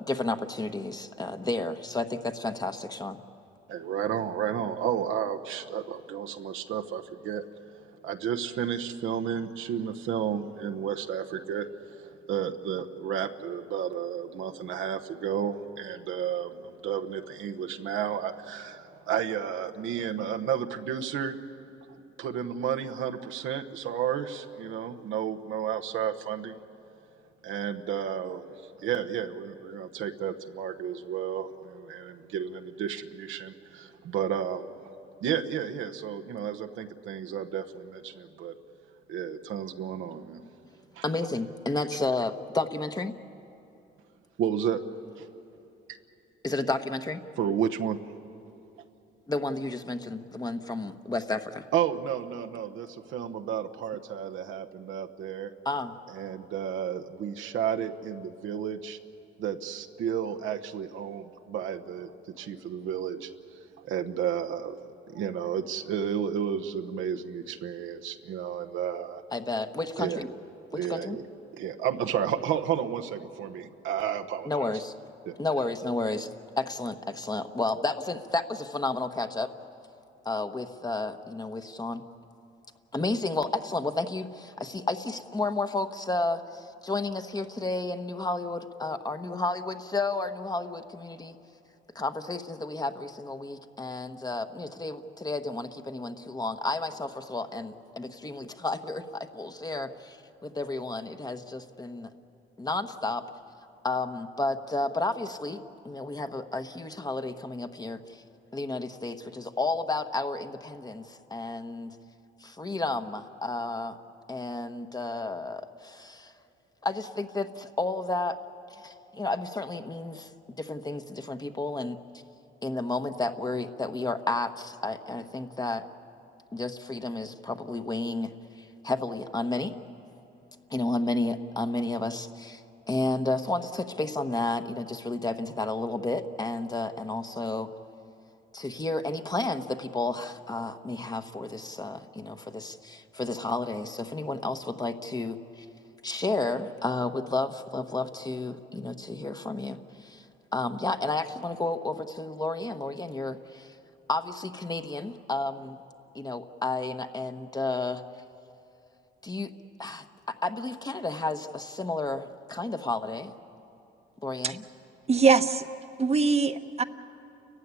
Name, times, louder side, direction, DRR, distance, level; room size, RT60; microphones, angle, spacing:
voice 1, 0.1-3.2 41.0-43.2 46.4-47.2 49.3-51.6 55.6-55.9 69.3-70.3 70.9-71.2 74.4-74.9 75.4-76.3 76.6-79.5 80.2-82.0 82.9-91.4 91.9-102.1 102.6-103.2 103.8-108.2 108.5-112.0 112.4-114.0 114.3-116.3 116.8-118.4 118.7-120.3 120.6-122.0 122.6-125.8 126.5-129.8 130.7-132.6 132.9-137.7 138.5-145.7 146.0-150.3 150.5-153.7 154.1-155.8 156.1-158.0 159.2-159.5 159.8-160.0 160.4-163.3 164.2-164.6, left 2 dB, 20° left, 7 dB, 1.1 m, -32 dB
voice 2, 3.7-7.4 8.0-11.7 12.0-21.4 22.2-26.6 27.4-28.5 28.8-34.7 35.2-38.5 39.1-40.4 41.0-41.1 44.4-44.8 45.2-45.3 45.9-46.0 47.4-48.0 51.7-55.5 56.1-59.0 59.4-63.3 63.8-64.8 65.1-69.2 70.0-70.2 70.7-71.2 71.6-74.7 75.3-75.4, right 9 dB, 85° right, 5 dB, 1.1 m, -32 dB
voice 3, 165.1-165.7 166.0-166.8, right 5 dB, 30° right, 10 dB, 1.0 m, -22 dB
30.0 x 15.0 x 9.7 m, 2.8 s
cardioid pair, 90°, 20 cm